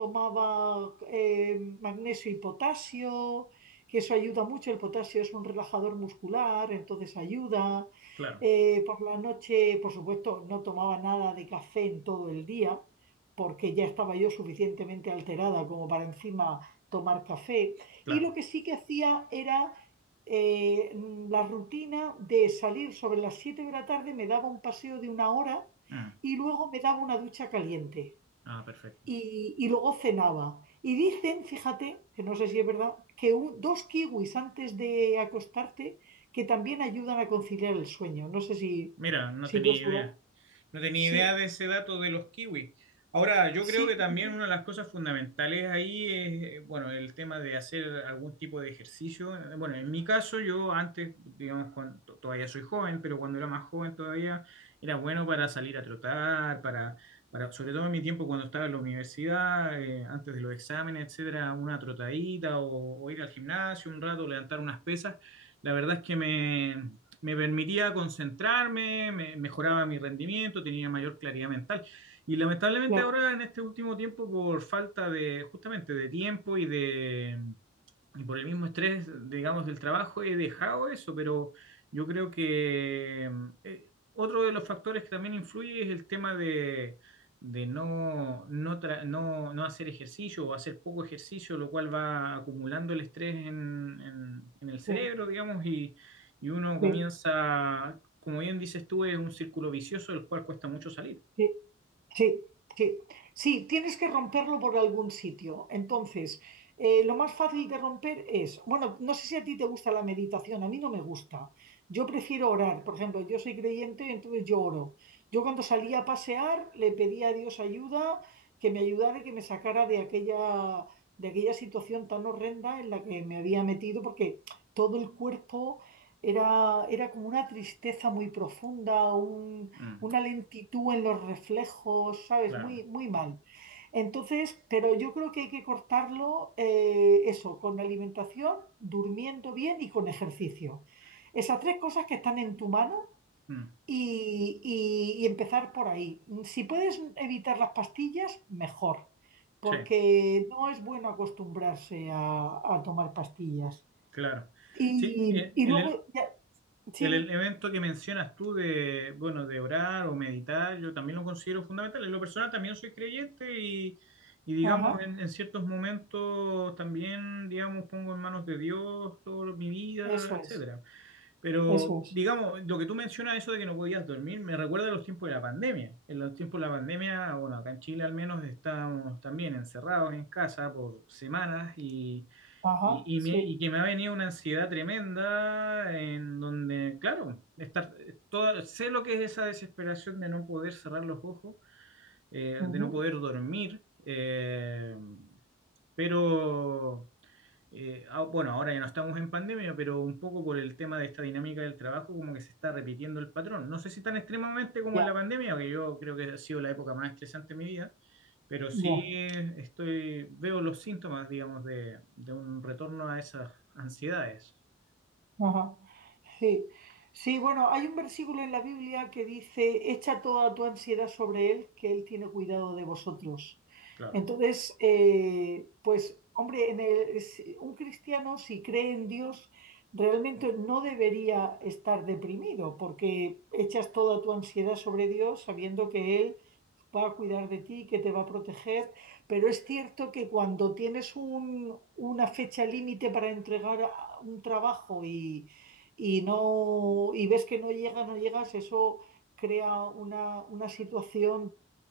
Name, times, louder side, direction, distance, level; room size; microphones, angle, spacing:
voice 1, 0.0-12.8 13.4-19.8 20.3-25.6 25.9-28.1 29.1-38.9 39.5-40.1 41.0-41.2 43.7-43.9 72.9-73.0 94.9-95.1 96.8-97.0 101.4-101.5 102.1-102.5 102.8-118.3 118.6-120.9 121.2-124.3 124.8-143.1 143.9-149.0 149.6-153.8 154.8-156.3 156.9-157.2 164.6-165.0 170.1-170.6 171.7-172.0 182.6-183.1 183.3-183.5 192.6-193.0 204.9-205.1 208.7-209.1 215.4-236.4 236.9-249.1 249.4-251.5, right 5 dB, 50° right, 0.4 m, -30 dB
voice 2, 28.5-28.9 39.0-40.1 40.7-42.7 43.1-67.0 67.2-77.6 78.1-83.9 84.2-87.1 87.4-98.0 98.3-101.2 129.7-130.0 132.5-132.8 143.5-143.7 149.7-149.9 154.1-155.9 157.0-163.9 164.2-182.5 182.9-191.5 191.8-193.8 194.1-195.3 196.0-197.0 197.7-207.9 208.5-214.5 224.0-224.2, right 3 dB, 90° right, 0.7 m, -33 dB
4.1 x 2.7 x 4.4 m
head